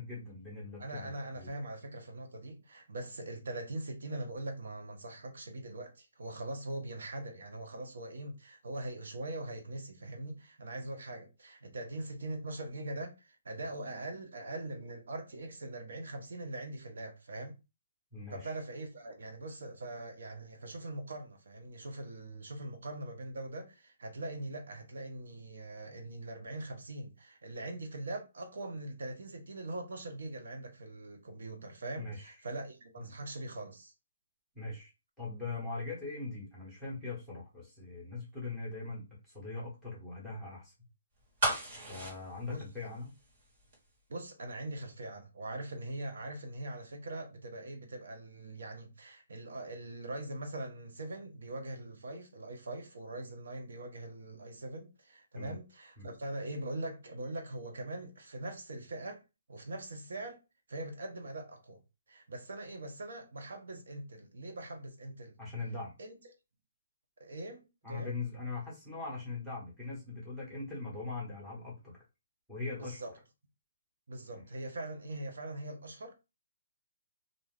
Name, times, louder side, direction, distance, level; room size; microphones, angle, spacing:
voice 1, 0.0-1.5 18.1-18.5 31.9-32.3 34.5-34.9 35.2-40.7 41.9-43.1 55.3-55.6 56.0-56.1 65.4-65.9 67.8-72.0 72.5-73.0 74.3-74.4, left 3 dB, 5° right, 1.0 m, -41 dB
voice 2, 0.8-17.5 18.3-33.9 42.5-42.6 44.1-59.2 59.5-60.4 60.7-61.8 62.1-65.4 66.0-66.2 67.2-68.1 72.8-73.1 74.1-76.1, right 2 dB, 75° right, 0.8 m, -42 dB
sound 1, 41.4-43.4 43.7-43.8, right 2 dB, 40° right, 1.5 m, -34 dB
2.5 x 2.3 x 3.3 m
hypercardioid pair, 175°, 0 cm